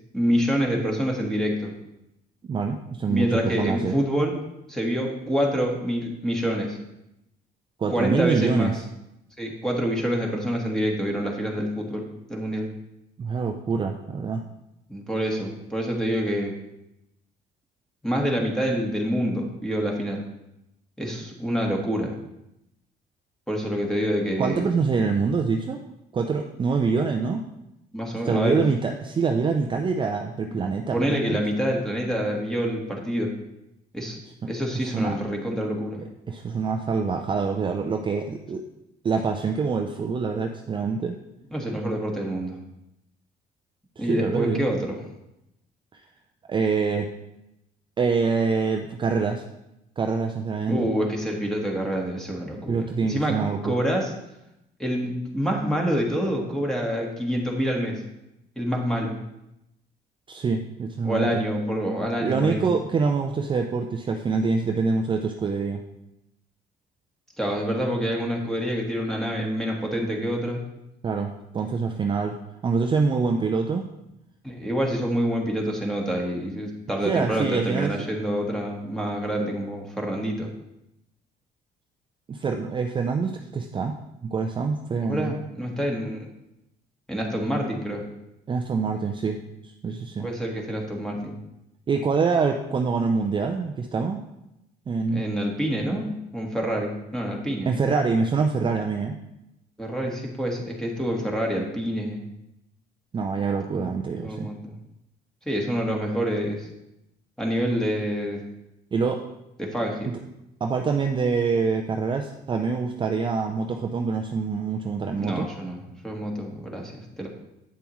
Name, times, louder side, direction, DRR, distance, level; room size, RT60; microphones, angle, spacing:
voice 1, 0.1-1.7 3.1-4.3 4.7-6.8 7.9-8.7 9.4-12.7 14.9-16.5 18.0-20.2 21.0-22.1 23.5-24.6 27.9-28.6 30.5-30.6 30.9-33.3 33.9-34.2 34.5-36.0 41.5-42.5 44.0-44.9 50.7-53.4 53.6-54.1 54.8-58.0 58.5-59.2 61.0-62.7 67.4-70.6 74.4-80.5 85.0-86.3 87.1-88.0 90.2-91.4 95.1-97.7 99.8-102.2 103.7-103.9 104.2-104.8 105.4-106.7 107.4-108.4 109.6-110.1 115.2-117.3, equal, 5° left, -1 dB, 1.6 m, -27 dB
voice 2, 2.4-4.0 7.8-8.7 13.2-14.4 24.4-25.8 26.1-27.4 28.2-31.4 34.8-35.1 36.3-38.6 39.0-41.2 44.0-44.6 46.5-47.1 48.0-49.4 50.0-50.9 52.7-53.7 60.3-61.4 62.2-65.8 71.0-72.4 72.6-73.9 77.1-77.9 82.3-84.0 84.3-85.3 88.5-90.3 91.9-94.2 94.9-95.2 97.7-99.2 103.1-104.5 108.9-109.2 110.1-110.2 110.6-115.5, right 5 dB, 30° right, 3 dB, 0.5 m, -25 dB
8.5 x 6.9 x 3.1 m, 0.87 s
cardioid pair, 110°, 17 cm